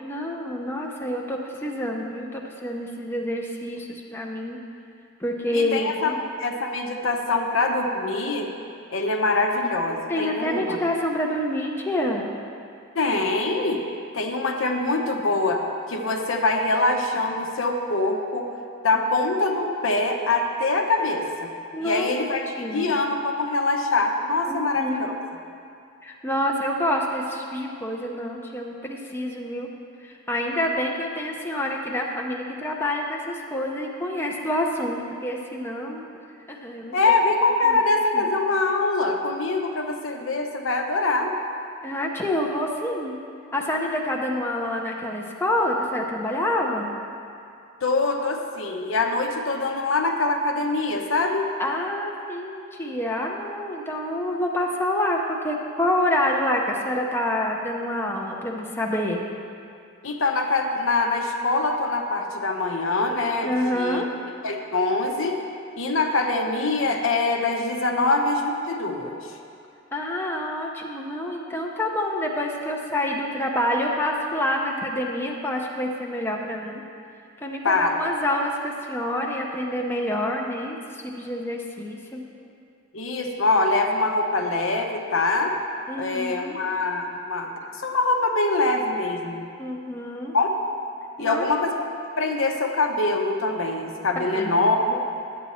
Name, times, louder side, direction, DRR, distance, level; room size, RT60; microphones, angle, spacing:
voice 1, 0.0-4.6 5.2-6.2 10.1-12.2 21.7-22.1 22.6-22.9 24.5-25.1 26.0-29.7 30.0-36.1 36.5-37.0 37.6-37.8 38.1-38.3 41.8-43.2 43.5-46.9 51.6-59.2 63.4-64.1 67.9-68.0 69.9-76.8 77.4-82.2 85.9-86.7 89.6-90.3 91.2-91.5 94.2-94.5 94.9-95.0, left 1 dB, 10° left, -1 dB, 0.7 m, -27 dB
voice 2, 5.5-8.5 8.9-10.8 12.9-13.8 14.1-18.5 18.8-21.5 21.8-25.1 36.9-41.3 47.8-51.5 60.0-64.0 64.4-65.4 65.8-69.2 77.6-78.0 82.9-85.5 86.0-89.4 90.3-90.5 91.2-94.9, left 3 dB, 70° left, 2 dB, 0.9 m, -24 dB
11.5 x 8.5 x 4.2 m, 2.5 s
head